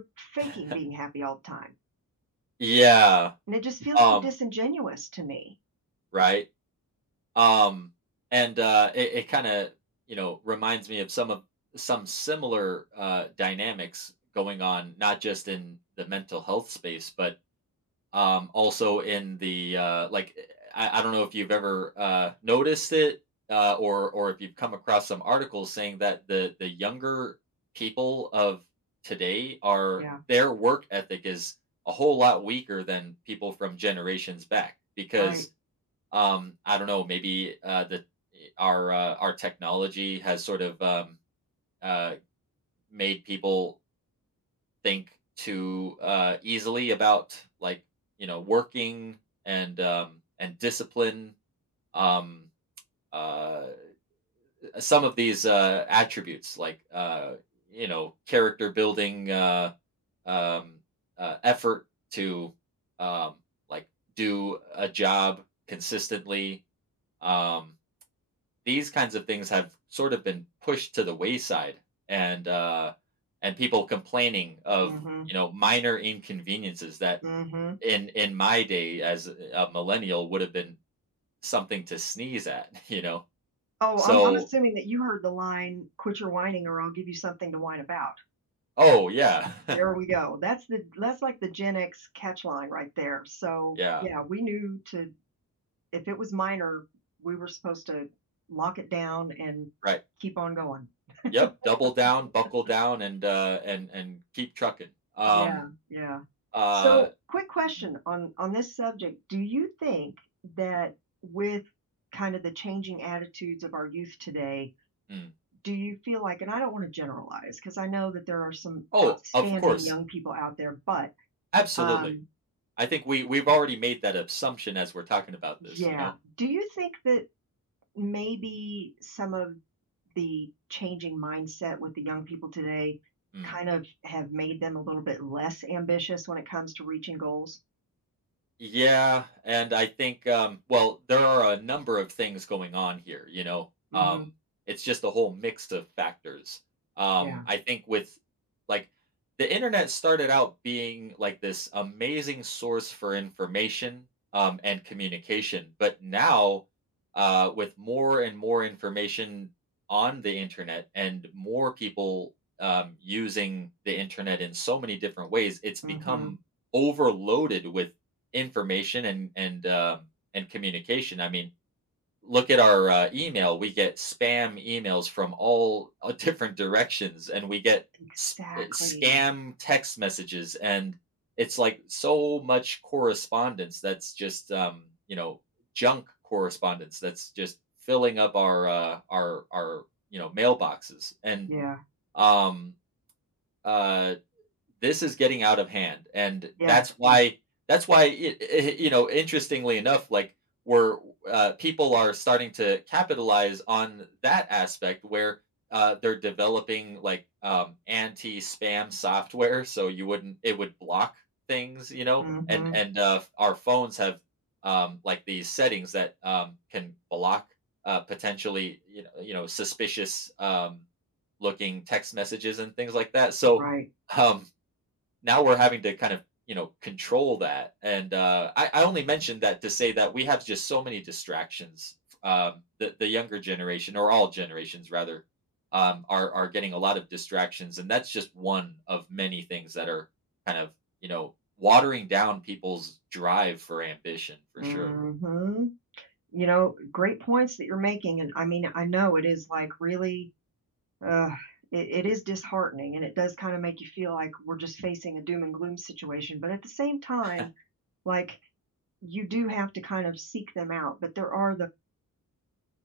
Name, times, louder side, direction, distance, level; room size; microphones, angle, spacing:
voice 1, 0.0-1.7 3.5-5.5 30.0-30.2 35.2-35.4 74.8-75.3 77.2-77.8 83.8-88.1 89.7-95.1 95.9-96.8 97.2-98.1 98.5-99.7 100.4-100.9 101.2-101.3 105.3-106.2 106.7-110.1 110.4-110.9 111.2-111.6 112.1-114.7 115.6-119.1 119.4-121.1 121.8-122.2 125.7-127.2 127.9-129.6 130.2-132.9 133.4-137.6 143.9-144.3 147.2-147.4 165.8-166.3 178.4-179.2 191.5-191.8 196.6-197.2 212.2-212.8 223.6-223.8 244.6-245.7 246.0-246.1 246.3-250.3 251.0-257.5 258.0-258.4 259.0-261.7, right 4 dB, 60° right, 1.1 m, -30 dB
voice 2, 2.6-3.3 3.9-4.3 6.1-6.4 7.4-7.9 8.3-9.7 10.1-11.4 11.7-14.1 14.4-17.3 18.1-23.2 23.5-27.3 27.7-28.6 29.0-30.0 30.3-31.5 31.9-34.7 35.1-35.4 36.1-38.0 38.4-41.1 41.8-42.2 42.9-43.7 44.8-45.0 45.4-47.8 48.2-49.1 49.5-50.1 50.4-51.3 51.9-52.4 53.1-53.9 54.7-57.4 57.7-59.7 60.3-60.7 61.2-61.8 62.1-62.5 63.0-63.3 63.7-63.8 64.2-65.4 65.7-66.6 67.2-67.7 68.7-69.7 69.9-71.7 72.1-72.9 73.4-74.9 75.3-77.2 77.8-80.7 81.4-83.2 84.1-84.4 88.8-89.8 93.8-94.0 99.8-100.0 101.3-104.7 105.2-105.6 106.5-107.1 115.1-115.3 118.9-119.9 121.5-122.1 122.8-126.1 133.3-133.5 138.6-143.6 143.9-144.2 144.8-146.6 147.0-148.0 148.7-148.8 149.4-154.0 154.3-156.6 157.1-159.5 159.9-162.3 162.6-165.7 166.0-166.4 166.7-167.9 168.3-170.0 170.3-171.5 172.2-177.8 178.2-180.9 181.4-185.3 185.8-186.0 186.3-187.5 187.9-189.8 190.1-191.5 192.1-192.7 193.6-194.2 194.8-197.3 197.7-200.3 200.7-205.3 205.7-211.1 211.5-214.1 214.6-217.4 217.8-220.8 221.4-223.6 224.1-224.4 225.2-226.2 226.5-231.9 232.2-235.2 235.7-240.0 240.5-240.7 241.0-241.3 241.6-244.9 257.4-257.5, right 2 dB, 25° right, 0.8 m, -26 dB
2.6 x 2.5 x 2.9 m
wide cardioid pair, 70°, 36 cm